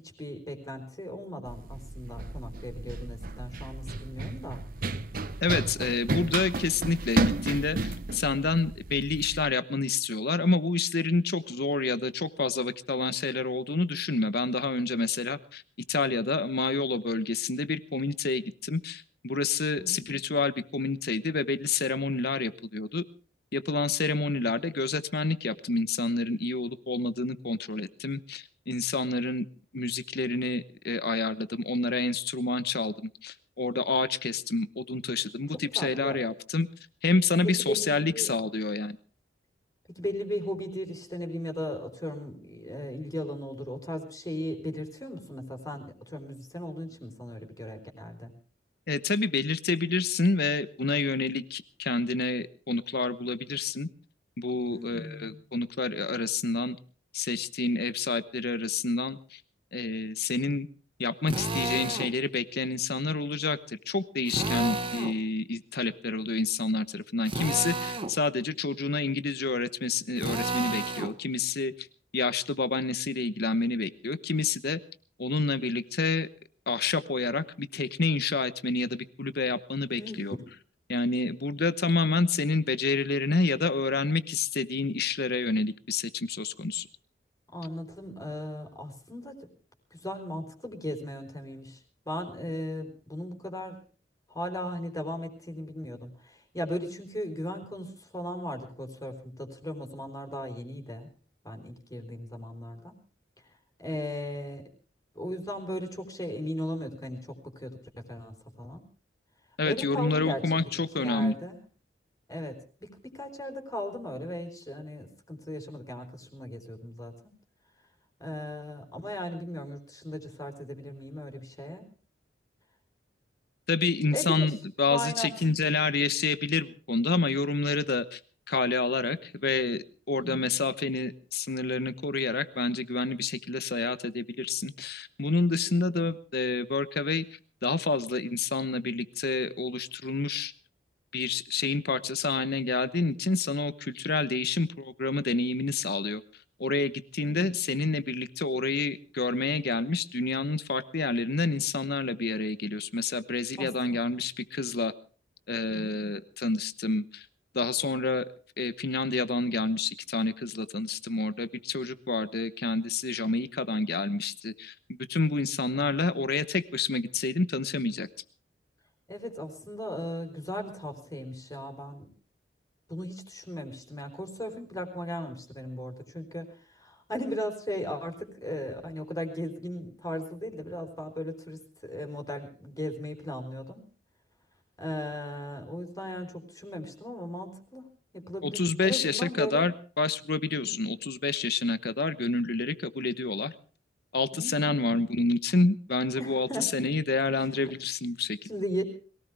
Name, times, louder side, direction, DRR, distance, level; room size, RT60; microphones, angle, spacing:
voice 1, 0.0-4.6 19.8-20.0 35.5-36.2 37.6-38.3 39.9-48.3 54.7-55.4 80.0-80.5 87.5-89.4 89.9-91.8 92.1-93.8 94.3-101.1 101.4-103.0 103.8-104.6 105.1-107.8 108.1-108.9 109.6-110.6 111.0-111.6 112.3-117.3 118.2-121.9 124.1-124.5 124.9-125.6 130.1-130.5 135.7-136.0 147.2-147.5 153.6-153.9 155.7-156.0 169.1-172.1 172.9-176.4 176.7-183.8 184.8-187.9 188.1-189.7 190.6-190.8 194.3-195.1 196.2-196.7 198.4-198.8, equal, 20° left, 5 dB, 3.8 m, -37 dB
Run, 1.5-9.4, right 2 dB, 55° right, 0.9 m, -32 dB
voice 2, 5.4-15.6 15.9-23.0 23.5-29.5 29.7-36.7 37.0-39.0 48.9-53.9 54.4-56.8 57.1-59.4 59.7-60.7 61.0-71.7 72.1-74.8 75.2-76.3 76.7-80.3 80.9-86.9 109.6-111.3 123.7-128.2 128.5-137.2 137.6-140.5 141.1-146.2 146.6-154.9 155.5-157.3 157.5-158.3 158.6-164.7 165.1-168.1 188.4-193.5 194.1-198.5, left 3 dB, 60° left, 15 dB, 1.0 m, -28 dB
Drill, 61.3-62.1 64.3-65.2 67.3-68.1 70.2-71.1, right 2 dB, 30° right, 1.3 m, -31 dB
22.0 x 17.5 x 3.4 m, 0.39 s
head